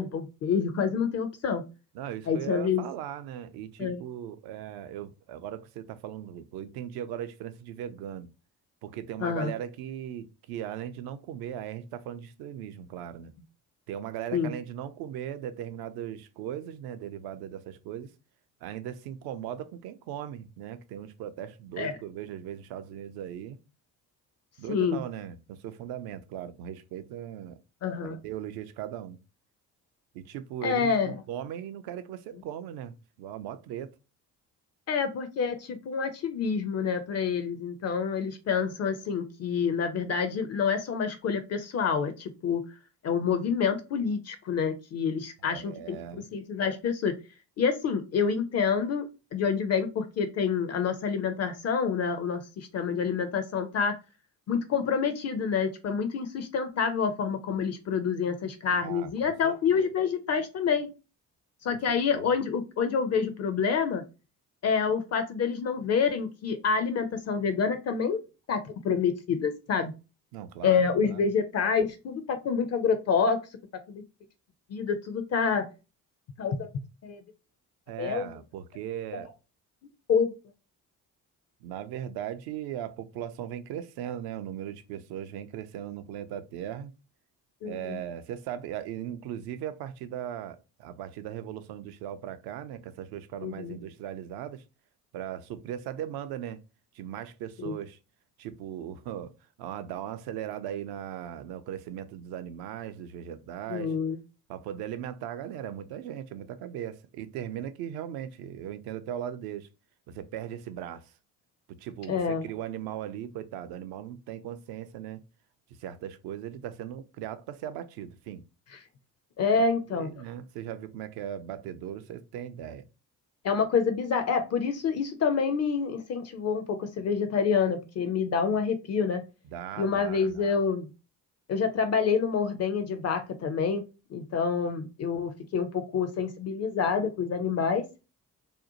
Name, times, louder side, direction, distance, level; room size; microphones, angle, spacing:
voice 1, 0.0-1.6 2.3-2.9 3.8-4.0 9.2-9.5 14.3-14.5 21.8-21.9 24.7-25.0 27.8-28.2 30.6-31.2 34.9-42.6 43.0-46.0 46.3-47.1 47.6-53.9 54.5-60.9 61.6-64.0 64.6-68.2 68.5-69.9 70.6-73.4 73.9-74.0 74.7-75.7 76.4-76.7 77.0-77.2 78.0-78.3 80.1-80.3 87.6-88.0 93.4-93.8 97.6-97.8 103.7-104.2 112.1-112.5 119.4-120.1 123.4-129.2 129.8-130.9 131.5-133.8 134.1-137.8, left 6 dB, 35° left, 0.4 m, -27 dB
voice 2, 1.9-8.3 8.8-13.3 13.9-18.1 18.6-23.6 24.6-27.6 28.0-29.2 30.1-33.9 45.5-46.3 58.7-59.9 61.7-62.2 70.3-70.8 71.1-71.2 77.9-79.3 81.6-86.9 87.6-94.6 95.1-96.6 96.9-98.0 98.4-99.3 99.6-103.9 104.5-109.7 110.1-111.1 111.7-115.2 115.8-118.4 119.9-122.8 129.4-130.6, right 10 dB, 50° right, 0.5 m, -38 dB
2.6 x 2.0 x 2.8 m
figure-of-eight pair, 45°, 50 cm